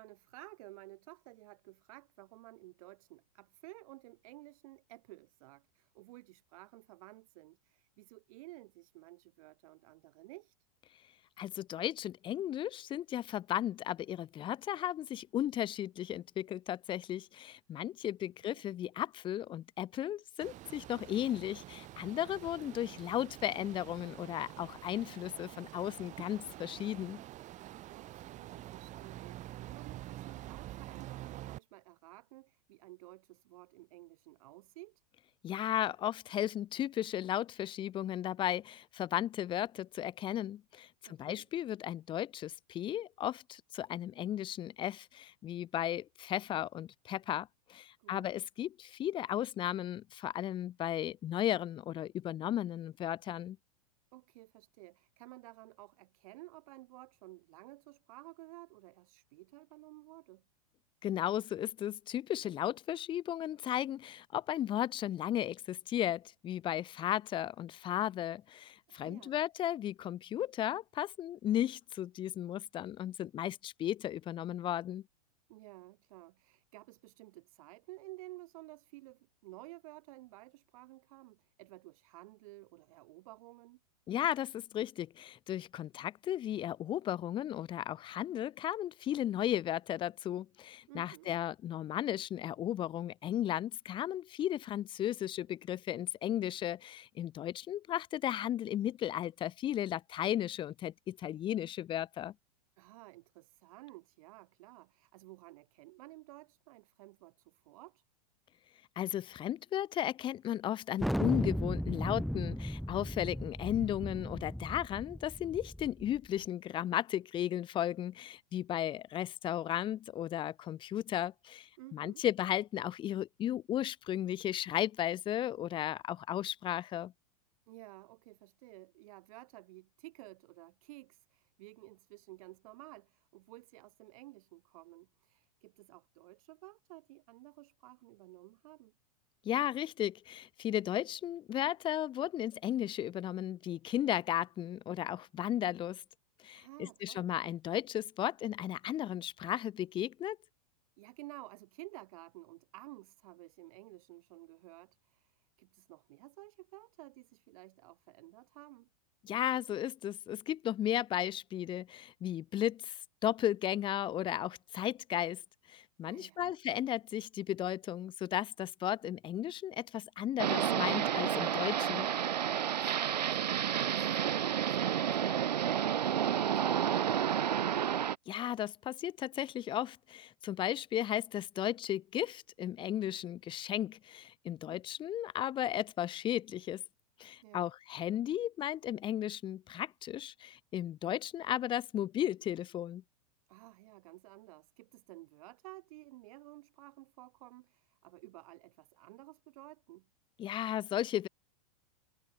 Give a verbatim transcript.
Eine Frage, meine Tochter, die hat gefragt, warum man im Deutschen Apfel und im Englischen Apple sagt, obwohl die Sprachen verwandt sind. Wieso ähneln sich manche Wörter und andere nicht? Also Deutsch und Englisch sind ja verwandt, aber ihre Wörter haben sich unterschiedlich entwickelt tatsächlich. Manche Begriffe wie Apfel und Apple sind sich noch ähnlich, andere wurden durch Lautveränderungen oder auch Einflüsse von außen ganz verschieden. Verstehe. Kann man mit diesen Lautveränderungen manchmal erraten, wie ein deutsches Wort im Englischen aussieht? Ja, oft helfen typische Lautverschiebungen dabei, verwandte Wörter zu erkennen. Zum Mhm. Beispiel wird ein deutsches P oft zu einem englischen F, wie bei Pfeffer und Pepper. Aber Gut. es gibt viele Ausnahmen, vor allem bei neueren oder übernommenen Wörtern. Okay, verstehe. Kann man daran auch erkennen, ob ein Wort schon lange zur Sprache gehört oder erst später übernommen wurde? Genauso ist es. Typische Lautverschiebungen zeigen, ob ein Wort schon lange existiert, wie bei Vater und Father. Ach ja. Fremdwörter wie Computer passen nicht zu diesen Mustern und sind meist später übernommen worden. Ja, klar. Gab es bestimmte Zeiten, in denen besonders viele neue Wörter in beide Sprachen kamen, etwa durch Handel oder Eroberungen? Ja, das ist richtig. Durch Kontakte wie Eroberungen oder auch Handel kamen viele neue Wörter dazu. Nach Mhm. der normannischen Eroberung Englands kamen viele französische Begriffe ins Englische. Im Deutschen brachte der Handel im Mittelalter viele lateinische und italienische Wörter. Ah, interessant. Ja, klar. Also woran erkennt man im Deutschen ein Fremdwort sofort? Also Fremdwörter erkennt man oft an ungewohnten Lauten, auffälligen Endungen oder daran, dass sie nicht den üblichen Grammatikregeln folgen, wie bei Restaurant oder Computer. Mhm. Manche behalten auch ihre ur ursprüngliche Schreibweise oder auch Aussprache. Ja, okay, verstehe. Ja, Wörter wie Ticket oder Keks wirken inzwischen ganz normal, obwohl sie aus dem Englischen kommen. Gibt es auch deutsche Wörter, die andere Sprachen übernommen haben? Ja, richtig. Viele deutschen Wörter wurden ins Englische übernommen, wie Kindergarten oder auch Wanderlust. Ah, Ist dir schon toll. mal ein deutsches Wort in einer anderen Sprache begegnet? Ja, genau. Also Kindergarten und Angst habe ich im Englischen schon gehört. Gibt es noch mehr solche Wörter, die sich vielleicht auch verändert haben? Ja, so ist es. Es gibt noch mehr Beispiele wie Blitz, Doppelgänger oder auch Zeitgeist. Manchmal Ja. verändert sich die Bedeutung, sodass das Wort im Englischen etwas anderes meint als im Deutschen. Ach so, also kommt es vor, dass manche Wörter im Englischen im Deutschen wiederkommen? Ja, das passiert tatsächlich oft. Zum Beispiel heißt das deutsche Gift im Englischen Geschenk, im Deutschen aber etwas Schädliches. Auch Ja. Handy meint im Englischen praktisch, im Deutschen aber das Mobiltelefon. Ah ja, ganz anders. Gibt es denn Wörter, die in mehreren Sprachen vorkommen, aber überall etwas anderes bedeuten? Ja, solche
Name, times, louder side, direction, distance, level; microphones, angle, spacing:
voice 1, 0.0-10.5 18.4-18.6 27.9-35.0 41.0-41.5 48.0-48.3 54.1-60.4 68.9-69.3 75.5-83.8 90.9-91.4 102.8-108.0 121.8-122.2 127.7-138.9 146.5-147.3 151.0-158.9 166.0-166.6 172.6-177.9 187.4-187.7 193.5-200.1, right 19 dB, 55° right, 3.9 m, -53 dB
voice 2, 11.4-27.2 35.4-53.6 61.0-75.0 84.1-102.3 109.0-127.1 139.4-146.0 146.4-150.4 159.2-165.4 165.7-172.1 178.3-186.8 187.2-193.0 200.4-201.3, left 11 dB, 25° left, 0.6 m, -35 dB
sound 1, 20.4-31.6, right 14 dB, 35° right, 5.3 m, -47 dB
Thunder, 111.0-116.2, equal, ahead, 0.9 m, -36 dB
sound 2, 170.4-178.2, right 9 dB, 80° right, 1.1 m, -30 dB
hypercardioid pair, 105°, 21 cm